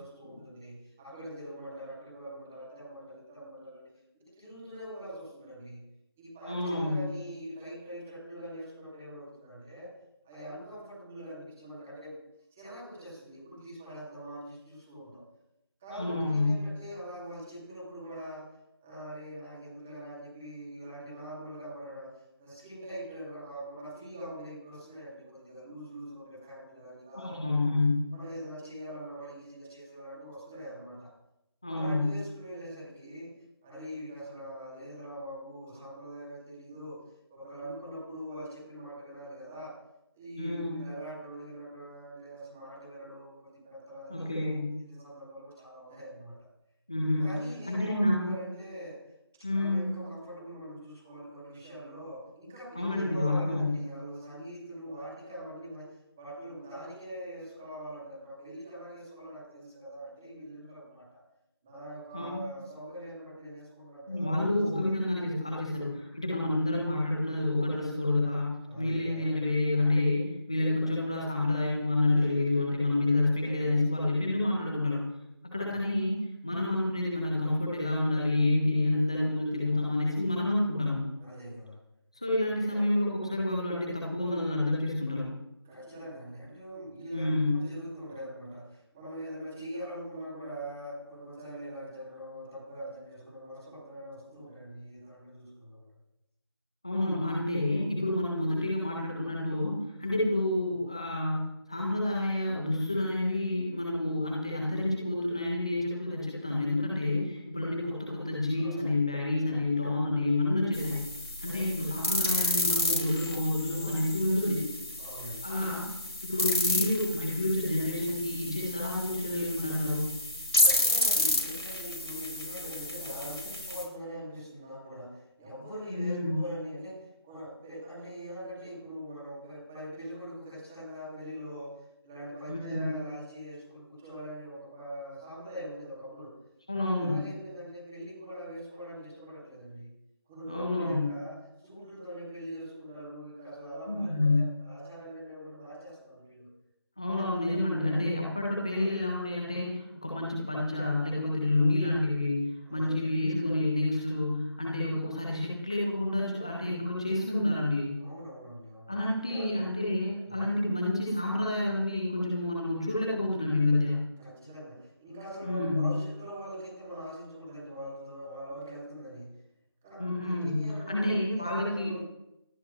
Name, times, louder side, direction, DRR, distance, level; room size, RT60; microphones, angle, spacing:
voice 1, 0.0-3.8 4.1-5.8 6.2-9.9 10.2-12.1 12.5-15.2 15.8-18.4 18.8-22.1 22.4-27.6 28.1-31.0 31.7-33.3 33.6-36.9 37.3-39.7 40.1-44.5 44.8-46.4 47.2-48.9 49.5-55.8 56.1-61.2 61.6-65.0 68.6-69.2 72.1-72.3 73.3-73.7 75.7-75.8 81.2-81.7 82.6-82.8 85.6-95.9 108.6-108.8 109.4-110.1 111.4-111.7 115.0-115.4 120.6-136.3 136.9-139.9 140.2-141.3 141.6-146.4 147.1-147.2 147.7-148.0 148.7-148.9 151.5-151.8 152.6-153.0 158.0-159.0 159.2-159.5 160.0-160.5 164.2-169.3 169.8-172.0, equal, 5° right, -11 dB, 2.4 m, -43 dB
voice 2, 6.5-7.0 16.0-16.6 27.1-28.1 31.6-32.1 40.4-40.8 44.1-44.7 46.9-47.3 47.7-48.3 49.4-49.9 52.8-53.7 62.1-62.5 64.1-75.0 75.4-81.0 82.1-85.3 87.1-87.6 96.8-101.4 101.7-111.0 111.4-114.6 115.4-115.9 116.2-120.1 125.9-126.4 132.5-132.8 136.7-137.2 140.5-141.0 143.9-144.4 147.0-158.0 158.9-164.0 165.4-166.0 170.0-172.0, left 2 dB, 10° left, -3 dB, 1.4 m, -29 dB
sound 1, 110.7-123.8, left 1 dB, 75° left, 5.6 m, -31 dB
29.5 x 10.5 x 3.2 m, 0.87 s
figure-of-eight pair, 180°, 14 cm